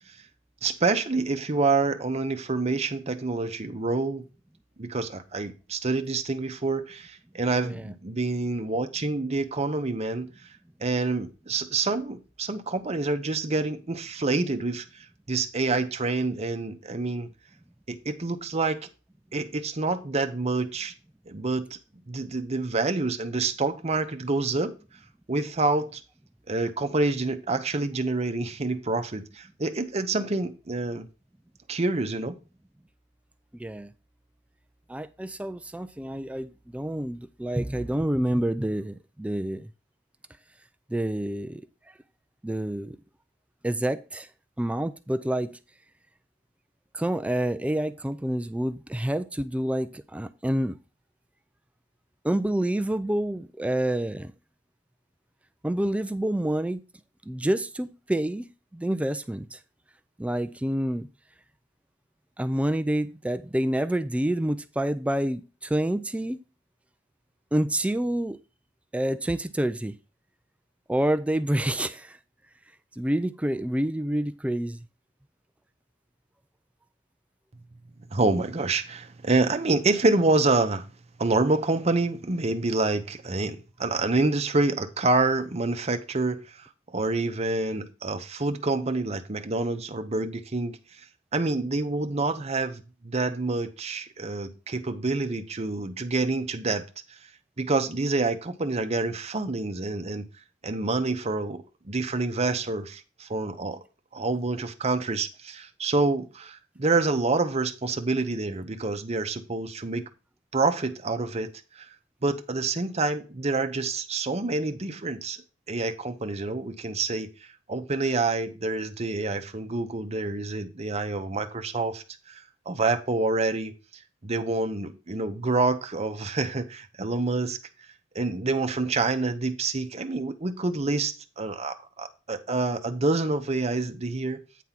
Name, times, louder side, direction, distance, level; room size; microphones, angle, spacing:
voice 1, 0.6-4.3 4.8-10.3 10.8-14.8 15.3-17.3 17.9-18.8 19.3-20.9 21.3-21.8 22.1-24.7 25.3-26.0 26.5-31.1 31.7-32.4 78.1-80.8 81.2-86.7 86.9-90.8 91.3-96.8 97.6-100.2 100.6-103.8 104.1-110.1 110.5-111.5 111.8-111.9 112.2-115.4 115.7-117.3 117.7-123.7 124.2-127.6 128.1-134.4, right 3 dB, 35° right, 0.8 m, -27 dB
voice 2, 33.5-33.9 34.9-39.7 40.9-41.6 42.4-43.0 43.6-44.3 44.6-45.6 46.9-50.8 52.2-54.3 55.6-56.8 57.3-58.5 58.7-59.6 60.2-61.1 62.4-66.4 67.5-68.4 68.9-70.0 70.9-72.2 73.0-74.8, right 1 dB, 5° right, 0.3 m, -28 dB
9.2 x 3.7 x 5.7 m
head